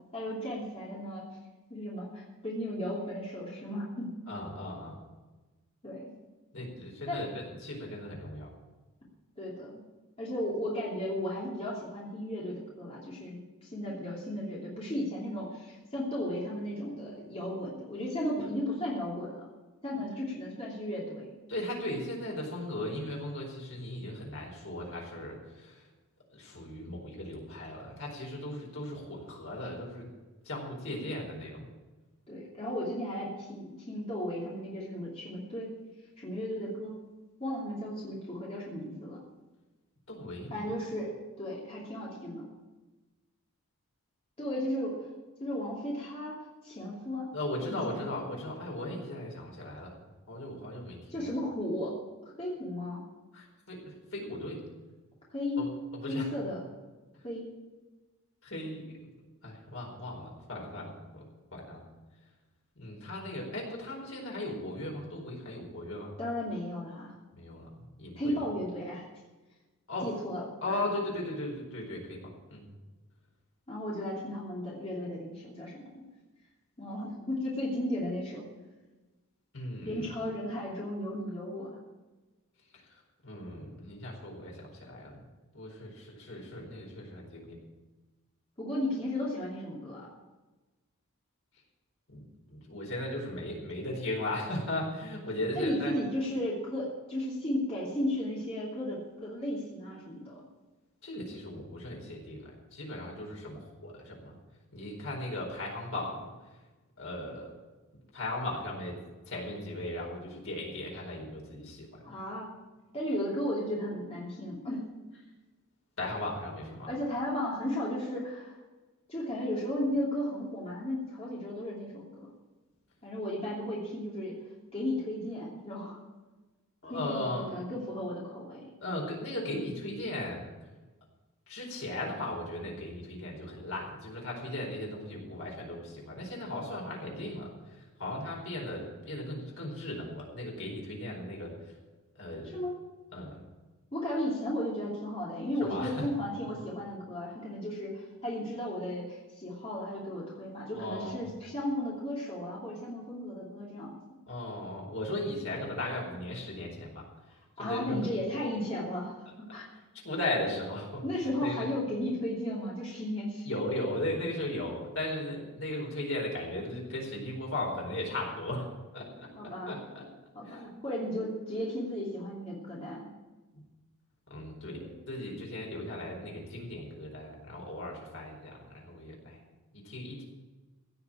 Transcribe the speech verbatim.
它又站起来在那，就是什么，就是那种摇滚的手势嘛。啊啊啊！对，那真的但人气氛真的很重要。对的，而且我我感觉我还是比较喜欢听乐队的歌啦，就是现在比较新的乐队，不是以前那种像窦唯他们那种的摇滚的，我觉得现在都不已经不算摇滚了，现在可能就只能算是乐队。对，他对现在的风格，音乐风格，其实你已经很难说它是呃属于某一个流派了，它其实都是都是混合的，都是相互借鉴的那种。对，然后我最近还听听窦唯他们那个什么什么队什么乐队的歌，忘了他们叫什么组合叫什么名字了，窦唯。反正就是对，还挺好听的。对，就是就是王菲她前夫啊呃，我知道，我知道，我知道，哎，我也一下也想不起来了，好久好久没听了。叫什么虎，黑虎吗？飞飞虎队。哦，黑哦不是。黑色的黑，黑，哎，忘忘了，算了算了，我晚上。嗯，他那个，哎，不，他们现在还有活跃吗？窦唯还有活跃吗？当然没有啦，没有了，隐黑豹乐队，哎，记哦，错了。哦，对对对对对对对对，黑豹。嗯。然后我就来听他们的乐队的那首叫什么？忘了，就最经典的那首《人嗯潮人海中有你有我》。嗯，你这样说我也想不起来了。不过是是是是，那个确实很经典。不过你平时都喜欢听什么歌啊？我现在就是没没得听了。我觉得那你自己现在就是歌，就是兴感兴趣的那些歌的歌类型啊什么的。这个其实我不是很限定哎，基本上就是什么火的什么。你看那个排行榜，呃，排行榜上面前面几位，然后就是点一点，看看有没有自己喜欢的。啊，但是有的歌我就觉得很难听，排行榜上面是吗？而且排行榜很少就是就感觉有时候你那个歌很火嘛，那好几周都是那首歌。反正我一般都会听，就是给你推荐这种推荐的歌，可能呃，更符合我的口味。呃，给那个给你推荐之前的话，我觉得那给你推荐就很烂，就是他推荐的那些东西我完全都不喜欢。但现在好像算法改进了，好像它变得变得更更智能了。那个给你推荐的那个，呃，是吗？嗯，我感觉以前我就觉得挺好的，因为我是会是吗？疯狂听我喜欢的歌，他可能就是他已经知道我的喜好了，他就给我推嘛，就可能是哦相同的歌手啊，或者相同风格的歌这样子。哦，我说以前可能大概五年十年前吧，就啊，那那你这也太以前了，初代的时候。那时候那个还有给你推荐吗？就十年前。有有那那个时候有，但是那个时候推荐的感觉就是跟随机播放可能也差不多。好吧，好吧，或者你就直接听自己喜欢听的歌单。嗯，对，自己之前留下来那个经典歌单，然后偶尔去翻一下，然后也哎一听一听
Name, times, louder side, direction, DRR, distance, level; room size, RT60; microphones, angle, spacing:
voice 1, 0.1-1.2 1.7-4.1 5.8-6.1 7.1-7.2 9.4-9.7 10.2-19.5 19.8-21.3 30.9-31.0 32.3-35.7 36.2-37.0 37.4-39.2 40.5-42.5 44.4-45.1 45.4-46.4 46.6-47.3 47.7-48.0 51.1-52.0 52.2-53.0 55.3-55.7 56.1-56.6 57.2-57.5 66.2-67.1 68.2-69.0 70.0-70.8 73.7-75.9 76.8-78.4 79.8-81.8 88.6-90.1 95.5-100.4 112.0-112.5 112.9-114.8 115.1-115.2 116.9-118.6 119.1-122.3 123.0-124.3 124.7-126.0 126.9-128.7 142.4-142.8 143.9-153.9 157.6-159.6 161.0-163.4 169.3-169.8 170.3-173.1 174.7-174.9, left 1 dB, 25° left, -5 dB, 2.9 m, -35 dB
voice 2, 4.3-5.0 6.5-8.5 21.5-25.8 26.3-30.1 30.4-31.7 40.1-40.6 47.3-49.9 50.3-51.3 53.3-54.6 55.6-55.7 56.0-56.3 58.4-59.0 59.4-61.3 61.5-61.8 62.8-66.2 67.3-68.4 69.9-70.1 70.6-72.7 79.5-80.1 82.9-85.2 85.5-87.6 92.1-95.9 101.0-104.3 104.7-106.3 107.0-107.5 108.1-109.0 109.3-112.1 116.0-116.9 126.8-127.5 128.8-130.4 131.5-141.7 142.1-142.5 143.1-143.4 145.6-146.1 150.7-151.1 154.3-157.0 157.6-158.0 159.5-159.6 160.0-161.0 161.4-161.7 163.5-168.7 168.9-170.0 170.4-170.7 173.5-173.6 174.3-179.4 179.7-180.2, left 1 dB, 65° left, -1 dB, 4.5 m, -37 dB
16.5 x 6.5 x 8.9 m, 1.2 s
head